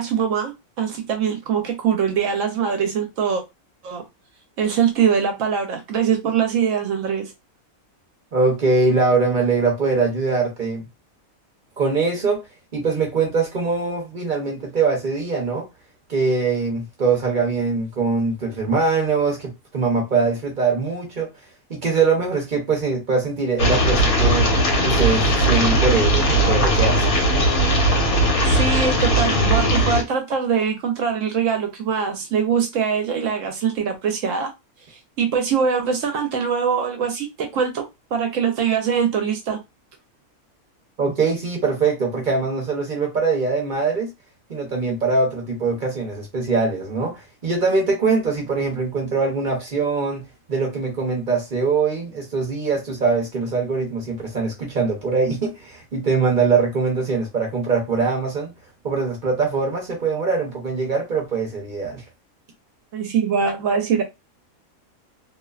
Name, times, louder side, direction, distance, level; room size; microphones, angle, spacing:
voice 1, 0.0-3.4 3.8-4.0 4.6-7.3 28.4-34.5 34.9-37.8 38.1-39.6 62.9-64.0, right 7 dB, 70° right, 0.9 m, -22 dB
voice 2, 8.3-10.8 11.8-12.4 12.7-15.6 16.1-21.3 21.7-24.5 24.8-27.1 41.0-44.1 44.5-47.1 47.4-50.2 50.5-58.5 58.8-62.0, right 4 dB, 45° right, 0.7 m, -22 dB
sound 1, 23.6-30.0, right 1 dB, 85° left, 1.2 m, -18 dB
2.6 x 2.1 x 2.3 m
omnidirectional pair, 1.5 m